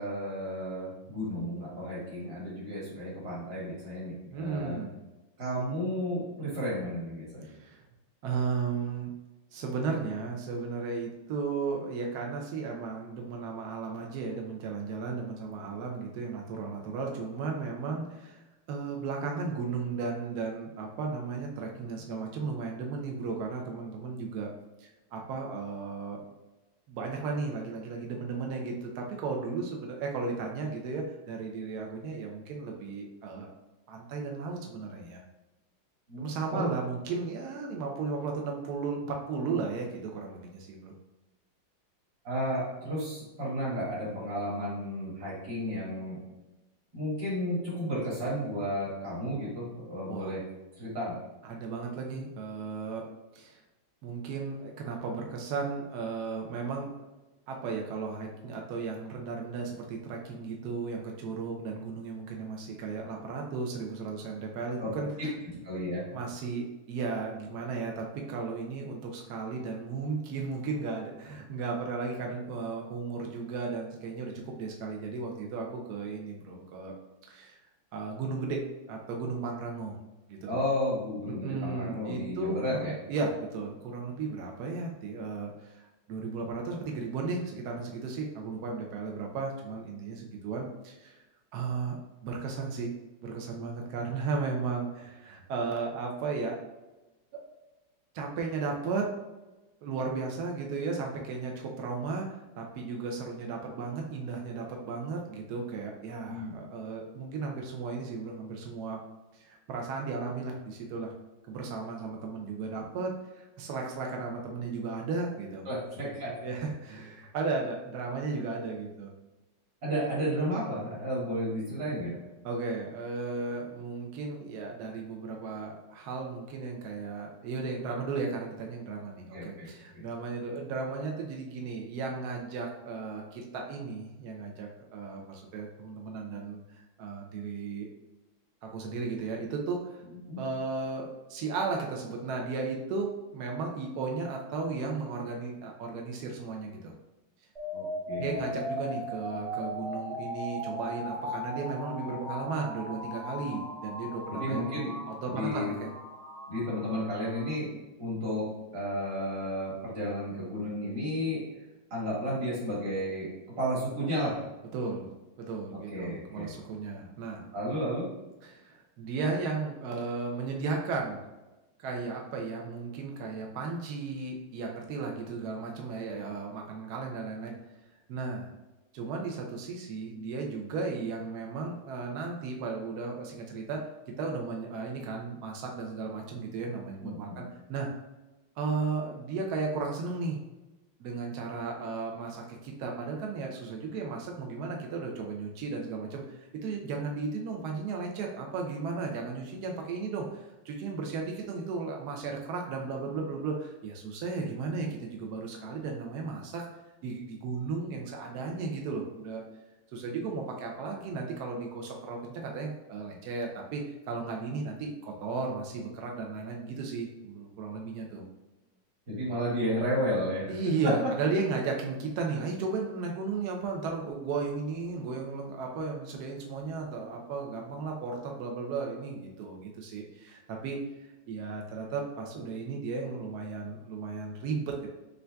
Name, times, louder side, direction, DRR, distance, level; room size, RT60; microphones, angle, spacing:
voice 1, 0.0-4.8 5.4-7.5 36.1-36.7 42.2-46.2 46.9-50.4 50.8-51.2 64.8-64.9 65.5-66.0 80.5-82.9 106.3-106.6 115.7-116.3 119.8-122.2 129.3-130.0 140.3-140.4 147.7-148.5 154.3-154.9 155.3-155.7 156.5-157.7 158.0-158.5 158.7-161.4 161.9-163.3 163.6-164.3 165.7-166.5 167.5-168.1 187.0-187.4 219.1-220.5 220.8-220.9, equal, 55° right, -8 dB, 2.3 m, -32 dB
voice 2, 4.3-5.0 7.4-7.8 8.2-9.1 9.5-18.4 18.7-24.5 24.8-26.3 26.9-33.5 33.9-35.2 36.2-40.9 50.1-50.4 51.4-53.0 53.3-53.6 54.0-56.9 57.5-65.3 66.1-76.9 77.3-77.6 77.9-78.6 78.9-80.0 80.3-80.6 81.3-91.2 91.5-92.0 92.2-92.9 93.2-96.6 97.3-97.4 98.1-99.1 99.8-109.0 109.3-111.1 111.5-115.6 116.4-119.1 122.4-137.9 138.6-140.0 140.4-146.9 148.2-154.6 155.1-155.9 164.7-165.1 165.4-167.4 168.4-171.2 171.8-177.5 178.1-178.5 178.9-183.8 184.2-187.9 188.6-190.4 191.0-206.6 207.0-209.4 209.9-218.2 220.5-230.8 231.3-234.9, right 4 dB, 80° right, 0 dB, 0.9 m, -35 dB
sound 1, 147.6-157.6, equal, 30° right, 0.7 m, -38 dB
6.5 x 2.6 x 2.3 m, 1.1 s
omnidirectional pair, 2.3 m